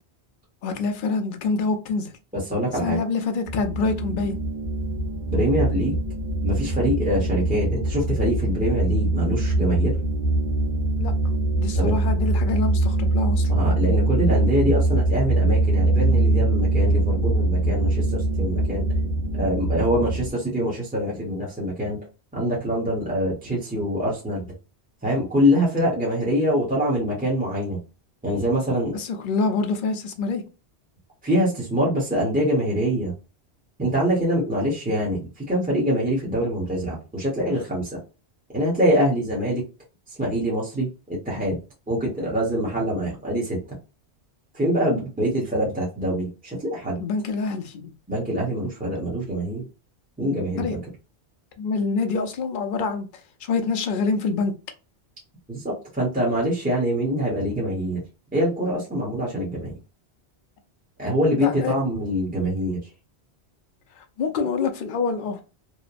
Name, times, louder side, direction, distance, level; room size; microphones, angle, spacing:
voice 1, 0.6-2.1 2.8-4.4 11.0-11.1 11.6-13.5 28.9-30.4 47.0-47.9 50.2-50.8 51.6-53.1 53.5-54.5 61.4-61.8 64.2-65.4, left 4 dB, 60° left, 0.7 m, -26 dB
voice 2, 2.3-3.0 5.3-6.0 6.4-10.0 11.8-11.9 13.5-18.8 19.3-22.0 22.3-24.4 25.0-27.8 28.2-29.0 31.2-33.1 33.8-38.0 38.5-39.7 40.2-41.6 41.9-43.8 44.5-47.0 48.1-49.7 50.2-50.8 55.5-58.0 58.3-59.8 61.0-62.8, equal, 10° right, 0.8 m, -24 dB
sound 1, 3.4-20.3, right 2 dB, 60° right, 1.0 m, -23 dB
2.9 x 2.1 x 2.4 m
omnidirectional pair, 1.1 m